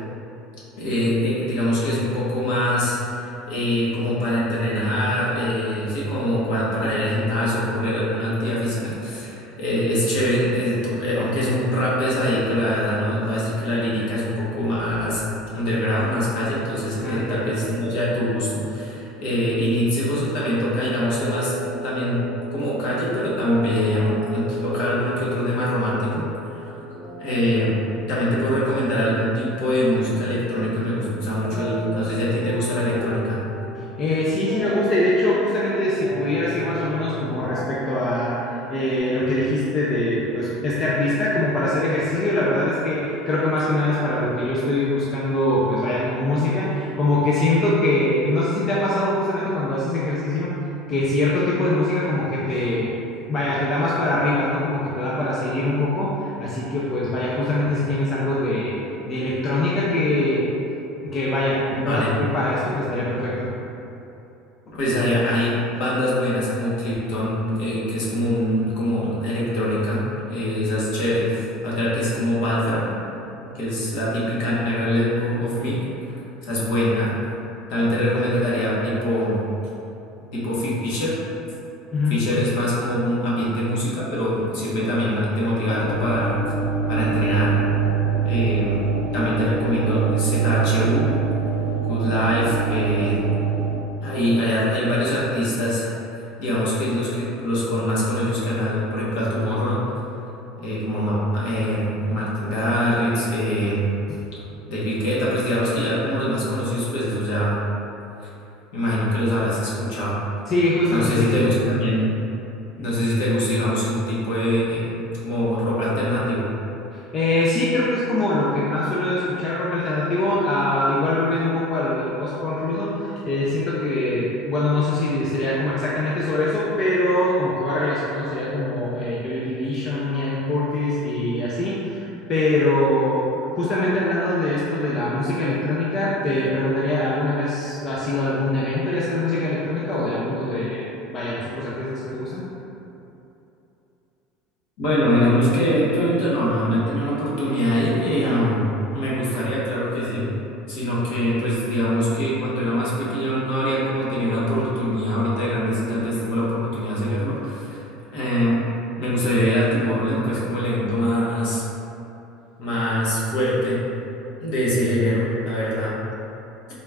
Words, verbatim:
eh, eh, digamos que es un poco más eh, como para entrenar, eh, sí, como cua- para ir al gimnasio, proponer alguna actividad física. Eh, es chévere, eh, to- eh, aunque es un rap pesadito, la verdad, no, no voy a decir que la lírica es un poco más underground, más calle, entonces eh, tal vez no sea de tu gusto. Eh, y Nipsey Hussle también toca, digamos, temas también como calle, pero también eh, toca alguno que otro tema romántico. Eh, También te puedo recomendar algún tipo de música electrónica, me gusta mucho el, no sé si a ti te gusta la electrónica. Eh, sí, sí me gusta y de hecho justamente si pudieras ir más o menos como respecto a eh, lo que dijiste de pues este artista como para hacer ejercicio, la verdad es que creo que más que nada es para lo que yo estoy buscando pues vaya como música, como que siento que no sé si te ha pasado justamente cuando haces ejercicio que cierto tipo de música como que te vaya te da más para arriba, ¿no? Como que te da para seguir un poco, así que pues vaya justamente si tienes algo de, de electrónica que que vaya me pueda Vale, servir para esto, pues estaría perfecto. pues hay, hay bandas buenas como Clipton, eh, que es como un, como electrónica, eh, esa es chévere. Otra que es como Baltham, que es la típica Never Let Go of Me, esa es buena. También te recomendaría tipo, tipo Fi- Fisher. Ujú. Fisher es más como un ambiente música, pero sirve también, te motiva harto para, para entrenar. Eh, También te recomiendo Z H U, Good Life. eh, hay, hay, ar- hay varios artistas, digamos que los que los con más conocidos que ganan, por ejemplo, a Tomorrow, eh, como Ma- Ma- eh, Martin Garrix, eh, David Guetta, pues digamos que ya como los más conocidos, pues eso ya me imagino que los habrás escuchado. Sí, No sé justamente si te sí. gusta también, no sé si te gusta, digamos, un tipo de como rock alternativo. Eh, sí, creo que es como lo que más suelo escuchar rock alternativo. Ah, igual volviendo un poco a lo del post-punk ruso, eh, siento que, bueno, no sé si sería como exactamente sobre eso, pero como que va relacionado, sería como eh, Joy Division, Ian Curtis y así. Pero justamente hablando de esto de la música electrónica, te preguntaría, ¿alguna vez has ido a algún evento ya sea de música electrónica o de alguno de, vaya, los otros artistas que te gustan? Bueno, digamos que evento, evento, no, no, no he tenido la oportunidad de ir. Eh, am, me gustaría, claro que sí, sino que, pues, digamos que cuando era más pequeño no habría como tenido la oportunidad. Ahorita de grande sí, tal vez tengo la oportunidad de hacerlo. Em, Me gustaría ir al Tomorrowland, que es como el evento más, más fuerte de ese género, la verdad.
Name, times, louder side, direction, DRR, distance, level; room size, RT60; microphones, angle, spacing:
voice 1, 0.8-15.2 15.5-21.6 21.8-22.2 22.5-26.2 26.5-26.8 27.2-27.8 28.1-33.4 61.8-62.1 64.8-70.0 70.3-73.0 73.4-77.1 77.7-79.4 80.3-81.2 82.1-86.3 86.9-87.6 88.2-88.8 89.1-91.1 91.8-93.3 94.0-99.8 100.6-103.8 104.7-107.6 108.7-110.2 110.9-112.1 112.8-116.5 144.8-148.7 148.9-150.3 150.6-158.6 159.0-161.6 162.6-163.8 164.4-166.0, equal, 55° left, -6 dB, 1.0 m, -23 dB
voice 2, 17.0-17.5 33.8-50.5 50.9-52.9 53.3-58.8 59.1-60.5 61.0-63.5 81.9-82.2 104.1-104.2 110.5-111.7 116.9-142.5, left 1 dB, 25° left, -6 dB, 0.3 m, -23 dB
sound 1, 20.8-39.0, right 1 dB, 30° right, 0.5 m, -35 dB
sound 2, 85.6-93.7, right 6 dB, 85° right, 0.6 m, -23 dB
4.0 x 2.3 x 3.3 m, 2.9 s
cardioid pair, 175°, 0 cm